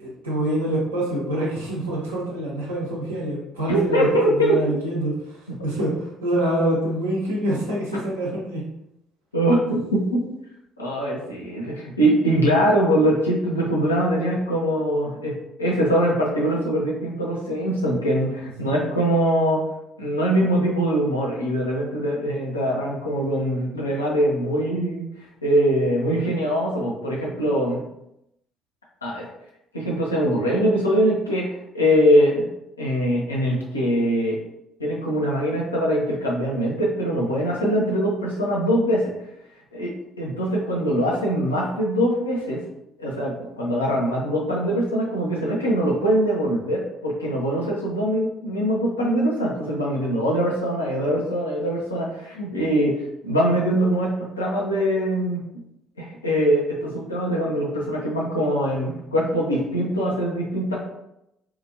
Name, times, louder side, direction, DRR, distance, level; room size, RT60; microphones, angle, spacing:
voice 1, 0.0-5.4 5.6-8.6 18.6-18.8, right 1 dB, 80° right, -5 dB, 0.8 m, -26 dB
voice 2, 3.7-4.7 9.3-10.3 10.8-19.6 20.0-25.1 25.4-27.8 29.0-29.3 29.7-31.5 31.7-32.5 32.8-34.4 34.8-39.1 39.7-42.6 43.0-55.4 56.0-60.8, equal, 85° left, -4 dB, 0.6 m, -22 dB
2.8 x 2.4 x 2.5 m, 0.83 s
figure-of-eight pair, 50°, 0 cm